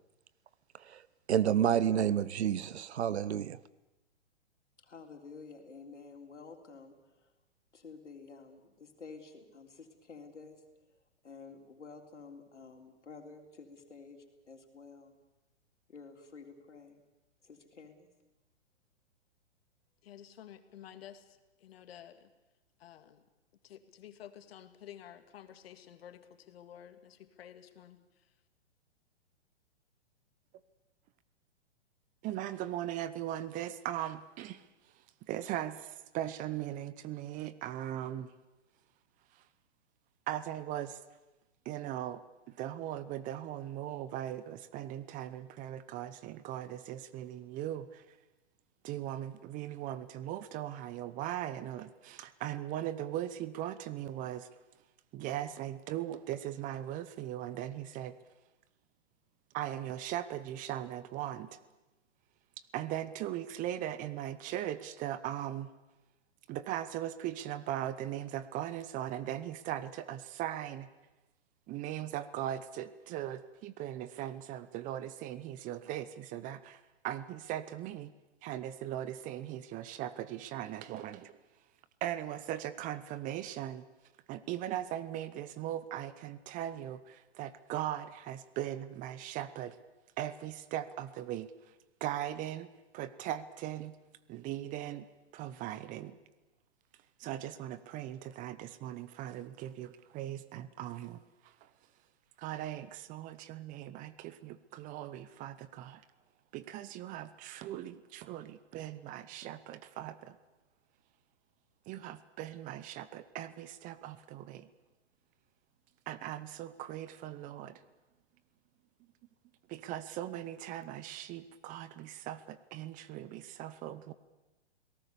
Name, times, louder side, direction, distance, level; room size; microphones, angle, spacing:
voice 1, 1.3-3.6, right 9 dB, 65° right, 1.0 m, -29 dB
voice 2, 4.8-6.9 7.7-10.6 11.2-15.1 15.9-17.0 17.4-18.1, left 4 dB, 90° left, 3.7 m, -51 dB
voice 3, 20.0-22.3 22.8-23.2 23.6-28.1, left 10 dB, 60° left, 2.2 m, -52 dB
voice 4, 32.2-34.7 35.2-38.3 39.3-39.4 40.3-41.0 41.6-48.2 48.8-54.5 55.1-58.2 59.5-61.6 62.6-65.7 66.5-70.9 71.7-78.1 78.4-81.3 82.0-83.9 84.3-89.8 90.2-91.5 92.0-94.0 94.3-95.1 95.3-96.2 97.2-101.7 102.4-106.0 106.5-110.4 111.9-114.7 116.1-117.8 119.7-124.1, right 12 dB, 25° right, 0.8 m, -39 dB
29.0 x 18.0 x 7.0 m
hypercardioid pair, 130°, 35 cm